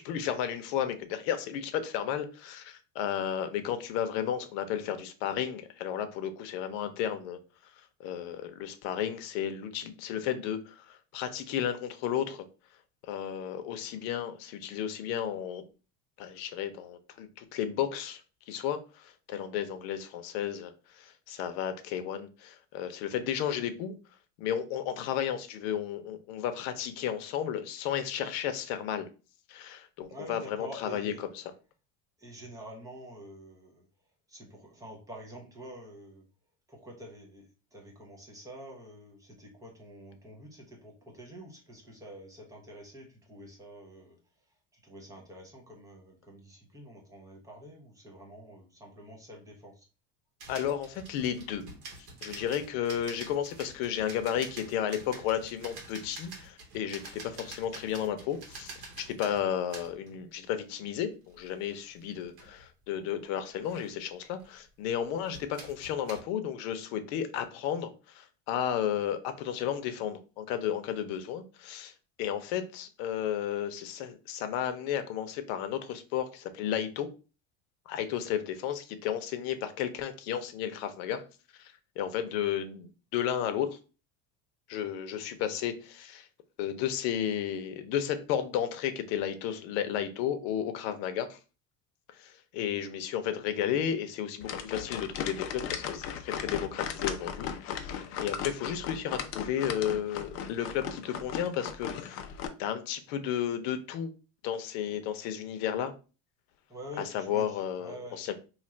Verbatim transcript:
tu peux lui faire mal une fois, mais que derrière, c'est lui qui va te faire mal. Euh, mais quand tu vas vraiment, ce qu'on appelle faire du sparring, alors là, pour le coup, c'est vraiment un terme. Euh, le sparring, c'est l'outil, c'est le fait de pratiquer l'un contre l'autre. Euh, aussi bien, c'est utilisé aussi bien en, bah, je dirais dans tout- toutes les boxes qui soient, thaïlandaise, anglaise, française, savate, K un. Euh, c'est le fait d'échanger des coups, mais on- on- en travaillant, si tu veux, on, on- on va pratiquer ensemble sans chercher à se faire mal. Donc on Ouais, va vraiment d'accord. travailler Et, comme ça. et généralement, euh, c'est pour, enfin, par exemple, toi, euh, pourquoi t'avais, t'avais commencé ça? euh, c'était quoi ton, ton but? C'était pour te protéger ou c'est parce que ça, ça t'intéressait et tu trouvais ça, euh, tu trouvais ça intéressant comme, euh, comme discipline? On en avait parlé ou c'est vraiment euh, simplement self-défense? Alors en fait les deux. Je dirais que j'ai commencé parce que j'ai un gabarit qui était à l'époque relativement petit et j'étais pas forcément très bien dans ma peau. J'étais pas une, j'étais pas victimisé, donc j'ai jamais subi de, de, de- de harcèlement, j'ai eu cette chance-là. Néanmoins, j'étais pas confiant dans ma peau, donc je souhaitais apprendre à, euh, à potentiellement me défendre en cas de, en cas de besoin. Et en fait, euh, c'est ça, ça m'a amené à commencer par un autre sport qui s'appelait l'Aïto. Aito Self-Defense, qui était enseigné par quelqu'un qui enseignait le Krav Maga. Et en fait, de, de l'un à l'autre, je, je suis passé euh, de, ces, de cette porte d'entrée qui était l'Aito, l'Aito au, au Krav Maga. Et je m'y suis en fait régalé. Et c'est aussi beaucoup plus facile de trouver des clubs parce que c'est très très démocratisé aujourd'hui. Et après, il faut juste réussir à trouver euh, le club qui te convient parce que tu as un petit peu de, de tout dans ces, dans ces univers-là, Ouais, à ouais, savoir j'imagine. euh, Ouais, ouais. ancien.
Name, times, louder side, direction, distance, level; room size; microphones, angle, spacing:
voice 1, 0.0-7.4 7.8-12.4 13.0-15.6 16.2-24.0 24.4-29.1 29.5-31.1 50.5-51.6 52.0-71.9 72.2-77.1 77.9-81.2 81.5-83.8 84.7-86.3 86.6-91.4 92.1-102.3 102.6-104.1 104.4-105.9 107.1-108.3, left 9 dB, 85° left, 0.7 m, -33 dB
voice 2, 30.1-31.2 32.2-33.9 34.3-36.3 36.7-44.2 44.5-49.9 106.7-108.3, right 1 dB, 10° right, 0.7 m, -47 dB
sound 1, 50.4-60.2 60.5-60.7 61.3-62.8 63.6-63.9 64.4-64.8 65.3-66.2, right 3 dB, 65° right, 1.3 m, -47 dB
sound 2, 94.4-102.5, left 8 dB, 45° left, 0.4 m, -37 dB
2.8 x 2.4 x 4.2 m
cardioid pair, 175°, 31 cm